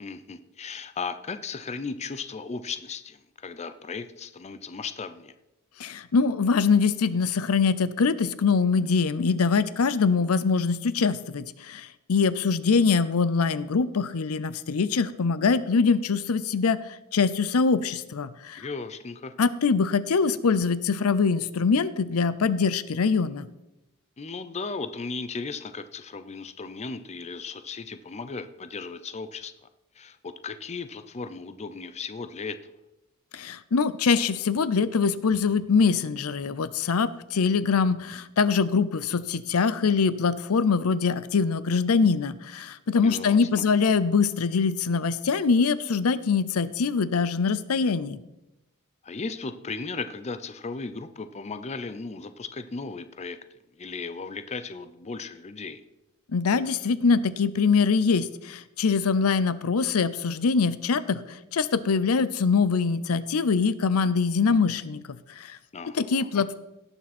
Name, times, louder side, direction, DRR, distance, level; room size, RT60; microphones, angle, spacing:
voice 1, 0.0-5.3 18.5-19.3 24.2-29.7 30.0-32.7 43.0-43.6 49.0-53.4 53.7-55.8 65.7-66.4, left 4 dB, 30° left, 11 dB, 0.5 m, -36 dB
voice 2, 5.8-16.8 17.1-18.6 19.4-23.5 33.3-48.2 56.3-65.0 65.4-65.6 65.9-66.5, left 5 dB, 85° left, 15 dB, 0.6 m, -23 dB
17.5 x 6.9 x 4.2 m, 0.93 s
head